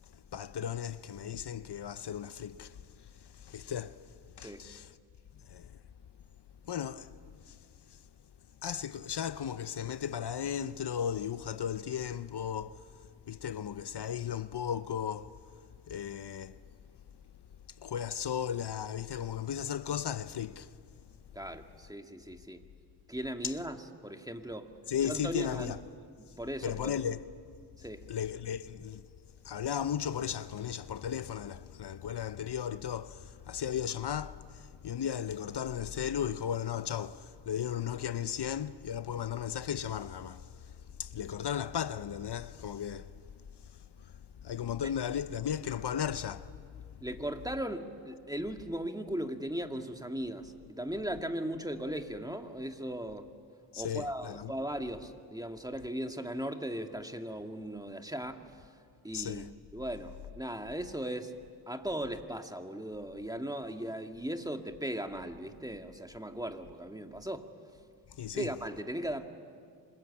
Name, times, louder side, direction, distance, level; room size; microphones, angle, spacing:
voice 1, 0.3-2.8 3.2-4.0 4.4-4.9 5.5-5.7 6.7-7.1 7.5-7.6 8.6-12.8 13.3-15.3 15.9-16.6 17.8-20.7 23.4-23.5 24.9-25.8 26.6-27.2 28.1-29.0 29.4-40.5 41.0-43.1 44.4-46.5 53.7-54.5 59.1-59.5 68.2-68.5, left 9 dB, 65° left, 0.7 m, -35 dB
voice 2, 21.3-22.6 23.1-24.7 25.0-25.7 26.2-27.0 27.8-28.1 47.0-53.3 53.8-58.6 59.0-59.5 59.7-61.3 61.7-67.5 68.3-69.3, right 1 dB, 10° right, 2.1 m, -38 dB
27.0 x 21.0 x 8.6 m
cardioid pair, 45°, 43 cm